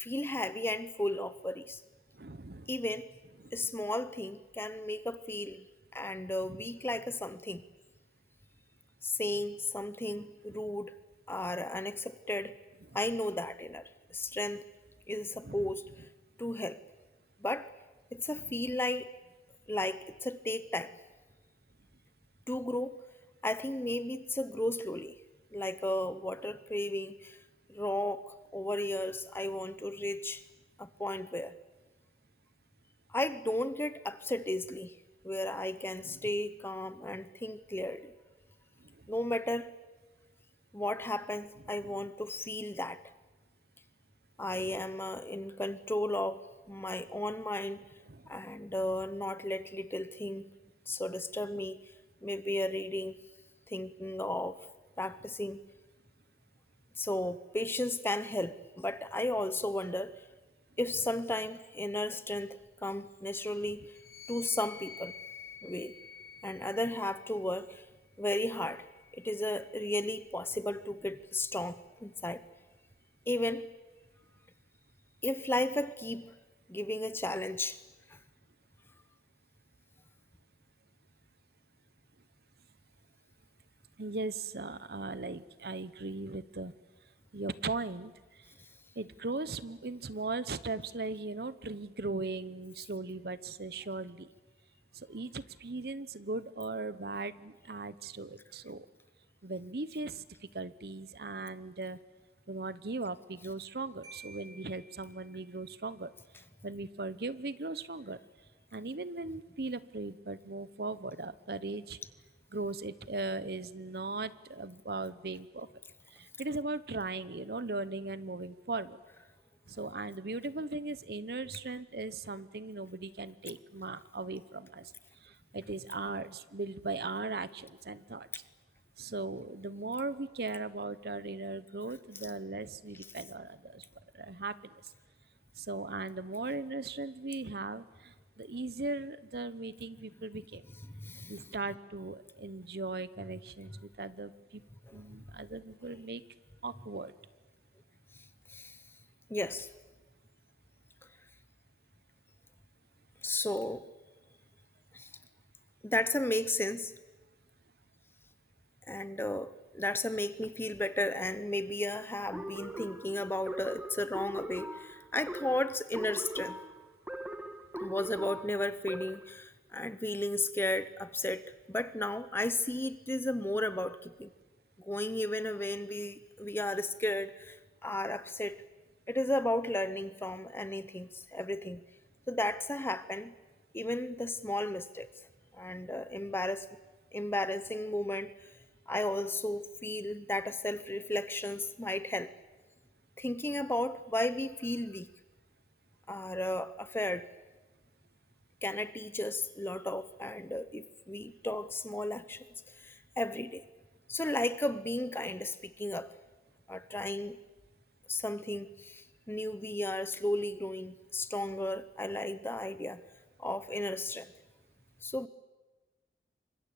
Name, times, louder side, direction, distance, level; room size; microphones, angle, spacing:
voice 1, 0.0-1.8 2.7-3.1 3.5-5.7 5.9-7.6 9.0-10.9 11.3-12.5 12.9-14.6 15.1-16.1 16.4-16.8 17.4-17.7 18.1-19.1 19.7-21.0 22.5-23.0 23.4-25.2 25.5-27.4 27.7-30.4 30.8-31.5 33.1-35.0 35.2-38.1 39.1-39.7 40.7-43.0 44.4-47.8 48.3-50.5 50.9-51.8 52.2-53.2 53.7-54.6 55.0-55.6 57.0-60.2 60.8-64.0 64.3-65.1 65.6-66.0 66.4-67.9 68.2-68.8 69.1-72.4 73.3-73.7 75.2-76.3 76.7-77.8 78.1-78.2 128.3-128.4 140.9-141.4 144.9-145.0 148.1-148.8 149.3-149.7 153.2-153.9 154.9-155.1 155.8-156.9 158.9-166.6 167.8-174.3 174.8-178.6 179.1-181.8 182.3-183.3 183.7-185.1 185.5-186.7 187.1-188.3 188.9-192.3 193.2-195.1 196.1-197.3 198.6-203.6 204.1-206.1 206.7-207.4 208.1-213.0 213.4-214.3 215.0-215.3, left 1 dB, 15° left, 0.8 m, -34 dB
voice 2, 2.1-2.7 3.4-3.7 6.5-6.6 10.5-10.6 15.4-15.7 36.0-36.3 41.8-42.0 44.5-44.8 48.1-48.2 84.0-86.7 87.3-88.1 89.0-94.3 94.9-98.9 99.4-100.2 100.5-102.0 102.5-106.1 106.6-108.2 108.7-112.0 112.5-115.7 116.2-119.0 119.7-124.9 125.2-128.3 129.0-133.8 134.1-134.7 135.6-140.6 141.3-144.6 144.9-146.2 146.6-147.1, right 3 dB, 60° right, 0.9 m, -38 dB
sound 1, 63.9-67.5 68.3-69.9, left 6 dB, 60° left, 2.0 m, -50 dB
Marimba xylophone, 104.0-105.8, right 3 dB, 25° right, 6.6 m, -54 dB
Planet Head, 162.3-169.4, right 1 dB, 5° right, 1.5 m, -41 dB
27.5 x 25.0 x 8.5 m
head